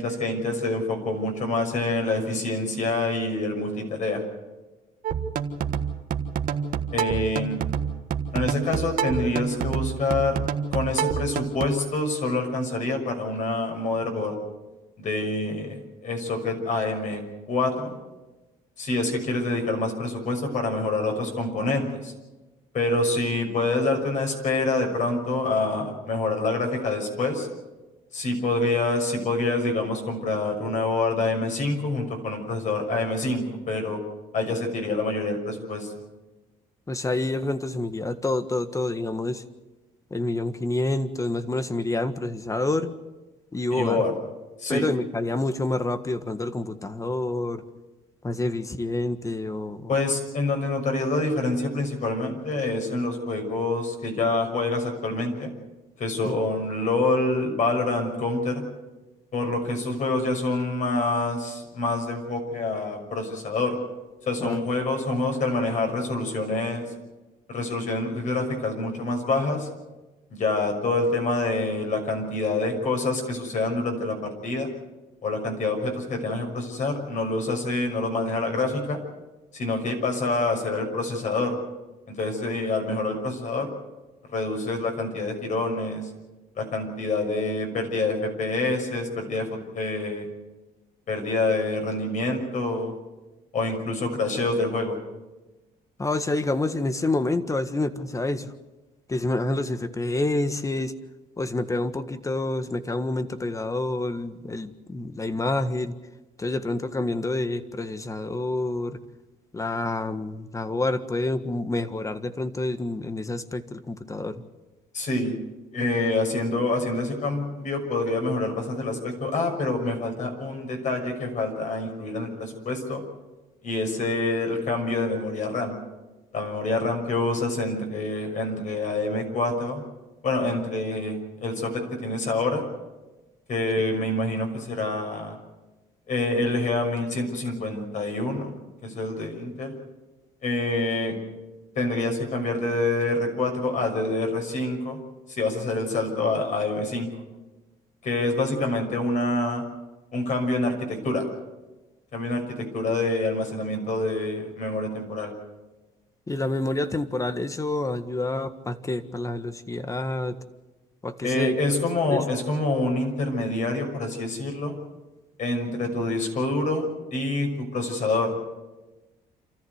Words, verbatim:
Mientras que Intel se enfocó mucho más en la eficiencia y el multitarea. Eh, en ese caso tendrías que buscar, con ese presupuesto solo alcanzaría para una motherboard de socket A M cuatro, si es que quieres dedicar más presupuesto para mejorar otros componentes. Pero si puedes darte una espera de pronto a mejorar la gráfica después, sí podrías, sí podrías digamos, comprar una board A M cinco junto con un procesador A M cinco, pero allá se tiraría la mayoría del presupuesto. Pues ahí de pronto se me iría todo, todo, todo, digamos, el millón quinientos, más o menos se me iría en procesador y board. Sí. Pero me caería mucho más rápido, de pronto el computador, más eficiente o... Pues en donde notarías la diferencia principalmente es en los juegos que ya juegas actualmente, que son LOL, Valorant, Counter, por lo que estos juegos ya son más, más de enfoque a procesador. O sea, son juegos, son juegos que al manejar resoluciones, resoluciones gráficas mucho más bajas, ya todo el tema de la cantidad de cosas que sucedan durante la partida o la cantidad de objetos que tengan que procesar, no los hace, no los maneja la gráfica, sino que pasa a ser el procesador. Entonces, eh, al mejorar el procesador, reduces la cantidad de tirones, la cantidad de pérdida de F P S, pérdida de, eh, pérdida de rendimiento o incluso crasheos del juego. Ah, o sea, digamos, en ese momento a veces me pasa eso, que se me bajan los F P S, o se me pega un poquito, se me queda un momento pegado el, el, la imagen, entonces de pronto cambiando de procesador, la, la board puede mejorar de pronto en, en ese aspecto el computador. Sí, eh, haciendo, haciendo ese cambio podría mejorar bastante el aspecto. Ah, pero me falta un detalle que falta incluir en el presupuesto y es el cambio de memoria RAM. La memoria RAM que usas entre, entre A M cuatro, bueno, entre el socket que tienes ahora, que me imagino que será eh, L G A mil ciento cincuenta y uno, que es el de Intel, eh, tendrías que cambiar de D D R cuatro a D D R cinco si vas a hacer el salto a A M cinco, que es básicamente una, un cambio en arquitectura, cambio en arquitectura de almacenamiento de memoria temporal. ¿Y la memoria temporal, eso ayuda para qué? ¿Para la velocidad? ¿Para qué se- Eh, es como, eso? es como un intermediario, por así decirlo, entre tu disco duro y tu procesador.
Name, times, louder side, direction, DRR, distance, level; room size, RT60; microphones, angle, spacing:
voice 1, 0.0-4.2 6.9-7.6 8.3-10.4 10.7-14.3 15.0-17.2 17.5-18.0 18.8-22.1 22.7-27.5 28.1-34.0 34.3-35.9 43.7-44.1 44.6-44.9 49.9-55.5 56.0-58.6 59.3-63.8 64.3-66.9 67.5-69.7 70.3-74.7 75.2-79.0 79.5-81.6 82.1-83.7 84.3-86.1 86.6-90.2 91.1-92.9 93.5-95.0 114.9-115.3 115.7-123.0 123.6-125.7 126.3-129.9 130.2-132.6 133.5-135.4 136.1-139.7 140.4-141.2 141.7-145.0 145.3-147.1 148.0-149.6 150.1-151.3 152.1-155.3 161.2-164.8 165.4-168.3, left 2 dB, 55° left, 4 dB, 6.1 m, -26 dB
electro bass loop, 5.0-11.7, right 7 dB, 65° right, 1.6 m, -27 dB
voice 2, 36.9-39.4 40.1-42.9 43.5-44.0 44.7-47.6 48.2-50.0 56.2-56.3 64.4-64.6 96.0-98.5 99.1-100.9 101.4-105.9 106.4-109.0 109.5-114.4 156.3-160.4 161.0-161.5 162.1-162.2, left 2 dB, 20° left, 11 dB, 1.6 m, -28 dB
28.0 x 14.5 x 8.1 m, 1.1 s
cardioid pair, 95°, 16 cm